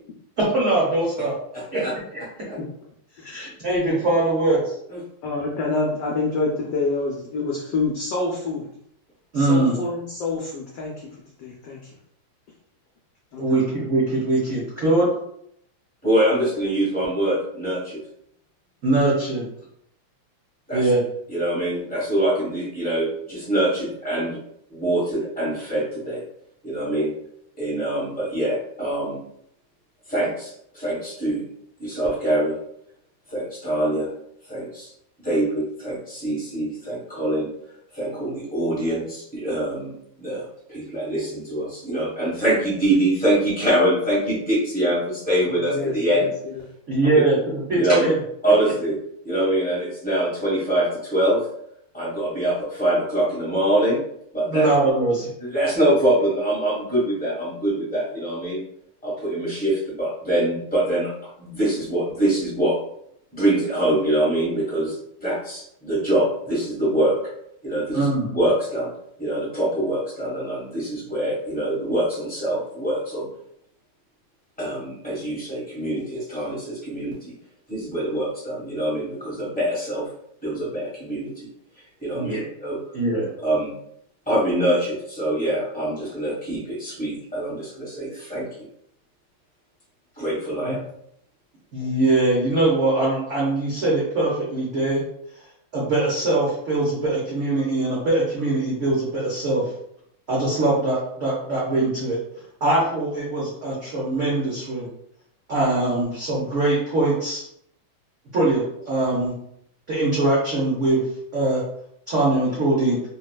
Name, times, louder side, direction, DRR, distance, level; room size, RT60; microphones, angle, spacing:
voice 1, 0.4-1.3 1.7-1.8 3.2-4.7 9.3-9.7 13.4-15.1 18.8-19.4 20.7-21.0 46.9-48.1 54.4-55.3 67.9-68.3 82.1-82.4 82.9-83.3 90.7-90.8 91.7-95.0 95.7-99.6 100.3-102.2 102.6-104.9 105.5-107.4 108.3-109.3 109.9-111.0 111.3-111.6 112.1-113.0, right 2 dB, 70° right, -6 dB, 0.7 m, -22 dB
voice 2, 1.5-1.9 2.5-2.6 16.0-18.0 20.7-20.9 21.3-24.4 24.7-26.2 26.6-27.1 27.6-29.2 30.1-31.4 31.8-32.5 33.3-34.1 34.5-34.9 35.2-37.5 37.9-46.3 47.1-47.2 47.8-48.1 48.4-49.0 49.2-51.4 51.9-54.0 54.3-54.7 55.4-58.6 59.0-62.8 63.3-64.9 65.2-67.1 67.6-68.1 68.3-68.9 69.2-73.3 74.6-77.3 77.7-80.1 80.4-81.5 82.0-82.8 83.4-83.7 84.3-88.5 90.2-90.8, right 1 dB, 10° left, -7 dB, 0.6 m, -24 dB
voice 3, 5.2-8.7 9.3-10.9 11.4-11.8 13.3-13.4 45.6-46.5, left 3 dB, 80° left, -2 dB, 0.9 m, -27 dB
3.9 x 2.2 x 2.2 m, 0.72 s
omnidirectional pair, 2.4 m